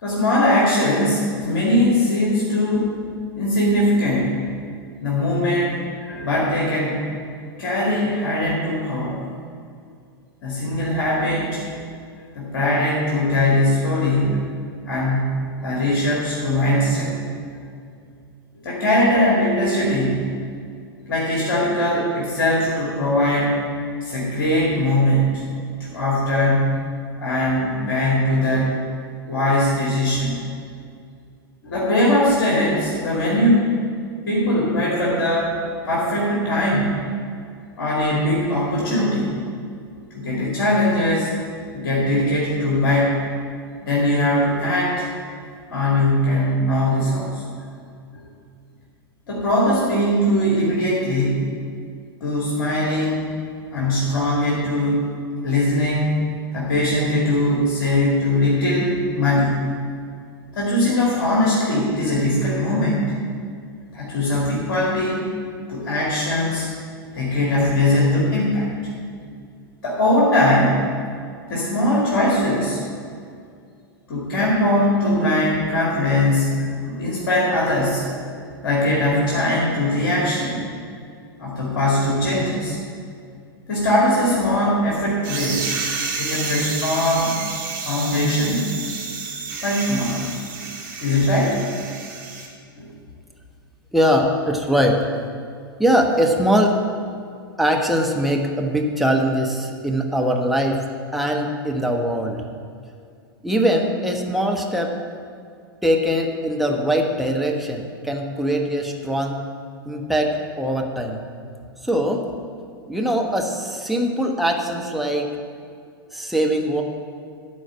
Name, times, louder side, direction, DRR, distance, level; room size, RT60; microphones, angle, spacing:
voice 1, 0.0-2.9 3.3-4.4 5.0-7.0 7.6-9.2 10.4-11.8 12.3-14.5 14.8-17.1 18.6-20.3 21.0-23.6 24.0-25.5 25.8-26.8 27.2-28.8 29.3-30.4 31.6-33.7 34.3-35.6 35.9-37.0 37.8-39.4 40.1-43.2 43.8-45.1 45.7-47.4 48.1-48.2 49.3-51.5 52.2-53.3 53.7-55.1 55.4-56.2 56.5-59.6 60.5-63.1 63.9-65.3 65.7-66.7 67.1-68.7 69.8-70.9 71.5-72.8 74.1-78.3 78.6-80.6 81.4-82.8 83.7-85.7 86.0-87.4 87.8-88.7 89.6-90.3 90.5-90.6 91.0-91.8 92.8-92.9, left 1 dB, 65° left, -5 dB, 2.5 m, -20 dB
sound 1, 85.2-92.5, right 5 dB, 60° right, 1.9 m, -30 dB
voice 2, 93.9-95.1 95.8-96.8 97.6-100.9 101.1-102.4 103.4-105.0 105.8-109.4 109.8-111.2 111.8-112.3 112.9-115.3 116.1-116.8, equal, ahead, 1 dB, 1.2 m, -21 dB
13.0 x 4.6 x 7.8 m, 2.3 s
figure-of-eight pair, 100°, 13 cm